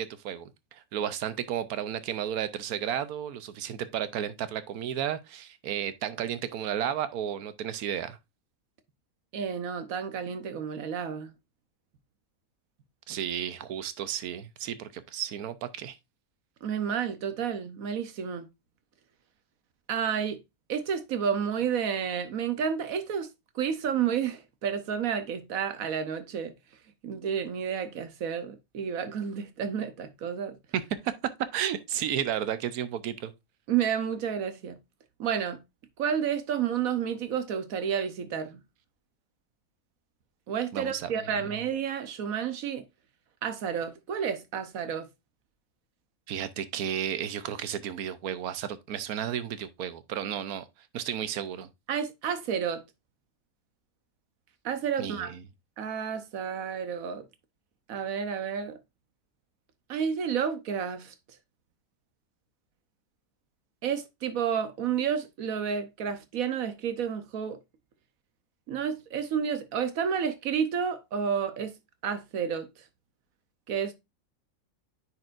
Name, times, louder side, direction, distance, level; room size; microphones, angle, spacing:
voice 1, 0.0-8.2 13.1-15.9 30.7-31.1 31.5-33.3 40.7-41.6 46.3-50.7 50.9-51.7 55.0-55.4, right 9 dB, 90° right, 1.2 m, -33 dB
voice 2, 9.3-11.3 16.6-18.5 19.9-20.4 20.7-23.3 23.5-26.5 27.0-30.6 33.7-34.8 35.2-35.6 36.0-38.6 40.5-42.8 43.4-45.1 51.9-52.8 54.6-55.3 55.8-57.3 57.9-58.8 59.9-61.1 63.8-67.6 68.7-71.7 72.0-72.7 73.7-73.9, right 7 dB, 70° right, 1.3 m, -30 dB
9.5 x 4.6 x 2.5 m
omnidirectional pair, 1.5 m